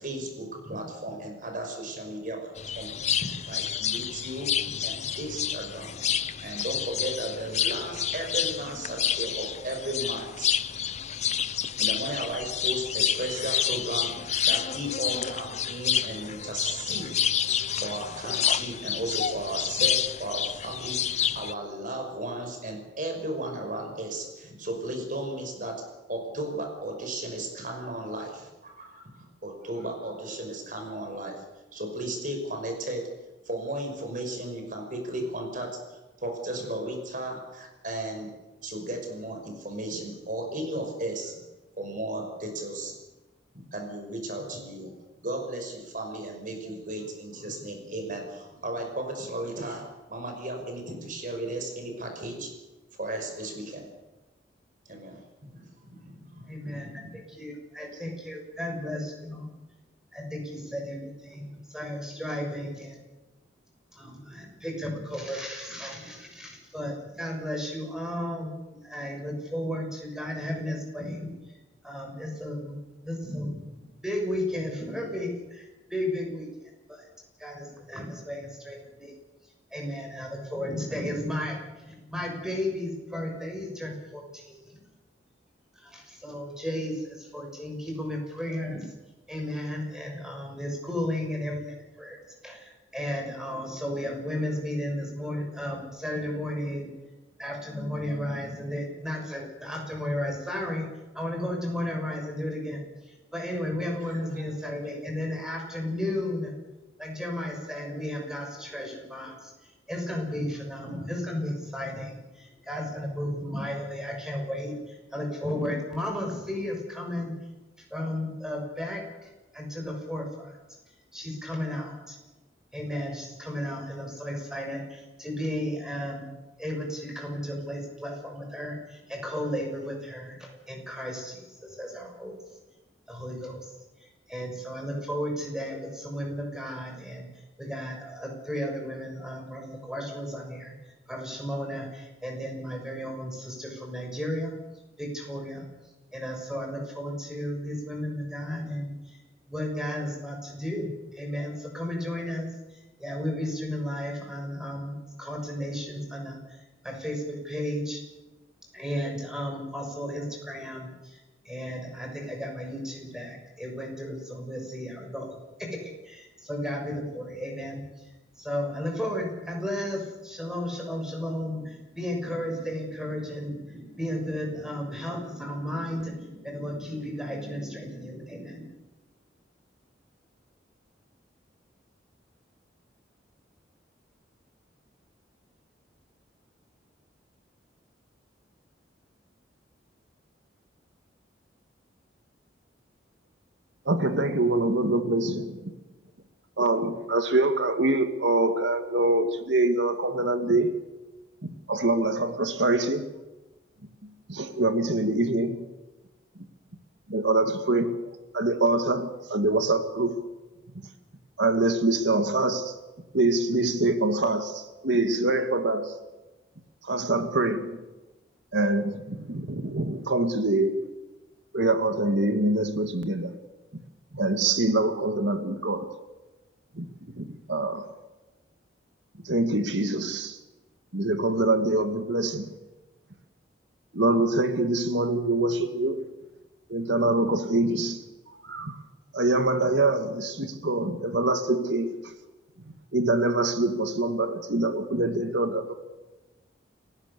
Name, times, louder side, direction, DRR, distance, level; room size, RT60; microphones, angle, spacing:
voice 1, 0.0-10.5 11.8-17.1 17.8-25.8 26.1-31.4 31.7-33.0 33.4-38.3 38.6-41.3 41.8-43.0 43.5-44.9 45.2-52.5 53.0-53.9 54.9-57.2 57.9-58.0 104.1-104.4, right 1 dB, 45° right, 3 dB, 5.8 m, -35 dB
sound 1, 2.6-21.5, left 9 dB, 40° left, 0.8 m, -29 dB
voice 2, 56.5-57.0 57.3-59.6 60.1-63.0 63.9-68.5 68.8-71.6 71.8-72.8 73.0-76.5 76.9-77.1 77.4-79.2 79.7-84.8 85.7-88.9 89.3-96.9 97.4-106.5 107.0-117.3 117.8-120.6 121.1-122.2 122.7-126.3 126.6-132.4 133.1-133.7 134.0-140.7 141.1-144.6 145.0-145.7 146.1-149.2 149.5-158.0 158.7-161.2 161.4-165.3 165.6-178.8, left 1 dB, 5° right, 0 dB, 6.6 m, -34 dB
voice 3, 193.9-195.7 196.6-200.7 201.4-203.1 204.0-205.6 206.4-206.5 207.1-210.2 211.4-212.8 213.1-216.0 216.8-217.8 218.5-220.9 221.5-223.3 224.1-226.0 226.7-226.9 227.1-227.9 229.2-230.4 230.9-232.5 233.9-236.1 236.7-238.8 239.1-242.1 242.6-245.7, right 2 dB, 80° right, 9 dB, 2.1 m, -25 dB
29.5 x 16.0 x 6.9 m, 1.1 s
head